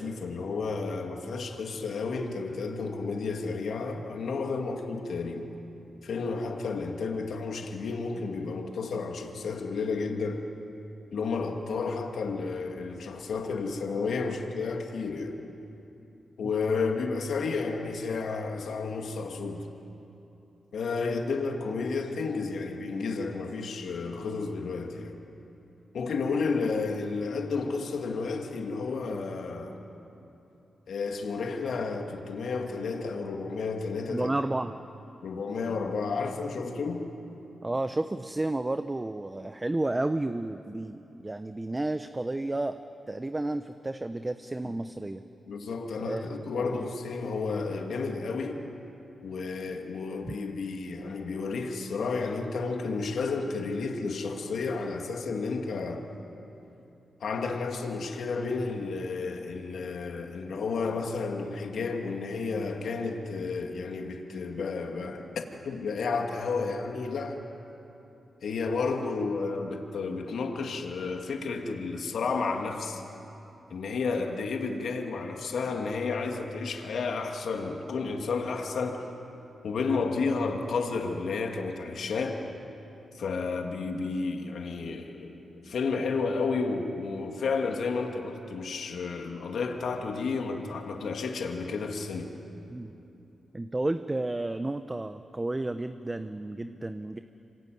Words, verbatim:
خفيفة، اللي هو ما فيهاش قصة قوي، انت بتقدم كوميديا سريعة، ان هو ده المطلوب تقريبا. فيلم حتى الانتاج بتاعه مش كبير، ممكن بيبقى مقتصر على شخصيات قليلة جدا اللي هم الابطال، حتى ال- الشخصيات الثانوية مش هتلاقيها كتير يعني. وبيبقى سريع يعني ساعة ساعة ونص أقصد. آه، يقدم لك كوميديا تنجز يعني، بينجزك، مفيش آه، قصص دلوقتي يعني. ممكن نقول ال- اللي قدم قصة دلوقتي اللي هو آه، آه، اسمه رحلة تلتمية وتلاتة أو أربعمية وتلاتة تقريبا. أربعمية وأربعة. أربعمية وأربعة، عارفه شفته؟ اه شفته في السينما برضو، حلو قوي، وبي يعني بيناقش قضية تقريبا انا ما شفتهاش قبل كده في السينما المصرية. بالظبط، أنا دخلته آه برضه في السينما، هو جامد قوي. وبي بي يعني بيوريك الصراع، يعني أنت ممكن مش لازم تريليت للشخصية على أساس إن أنت عندك نفس المشكلة بين ال ال اللي هو مثلا الحجاب، وإن هي كانت آه، يعني بت ب- ب- بقاعة هوا يعني، لا، هي برضه آه، بت بتناقش آه، فكرة الصراع مع النفس، إن هي قد إيه بتجاهد مع نفسها إن هي عايزة تعيش حياة أحسن وتكون إنسان أحسن، وبين ماضيها القذر اللي هي كانت عايشاه. فبي بي يعني فيلم حلو قوي، و- وفعلا زي ما انت قلت، مش القضية بتاعته دي ما اتع- ما اتناقشتش قبل كده في السينما. انت قلت آه، نقطة قوية جدا جدا جدا.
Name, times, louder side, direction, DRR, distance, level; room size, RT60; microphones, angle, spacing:
voice 1, 0.0-5.5 6.0-10.4 11.1-15.4 16.4-19.7 20.7-25.2 25.9-29.8 30.9-34.3 35.2-37.1 45.5-48.6 49.2-56.0 57.2-67.4 68.4-73.0 73.7-79.1 79.6-82.4 83.1-85.4 85.6-92.3, left 4 dB, 75° left, 3 dB, 2.6 m, -31 dB
voice 2, 34.1-34.7 37.6-42.8 43.1-45.2 46.0-46.9 92.7-92.9 93.5-97.2, right 2 dB, 20° right, 9 dB, 0.9 m, -32 dB
26.5 x 23.5 x 9.5 m, 2.9 s
cardioid pair, 65°, 0 cm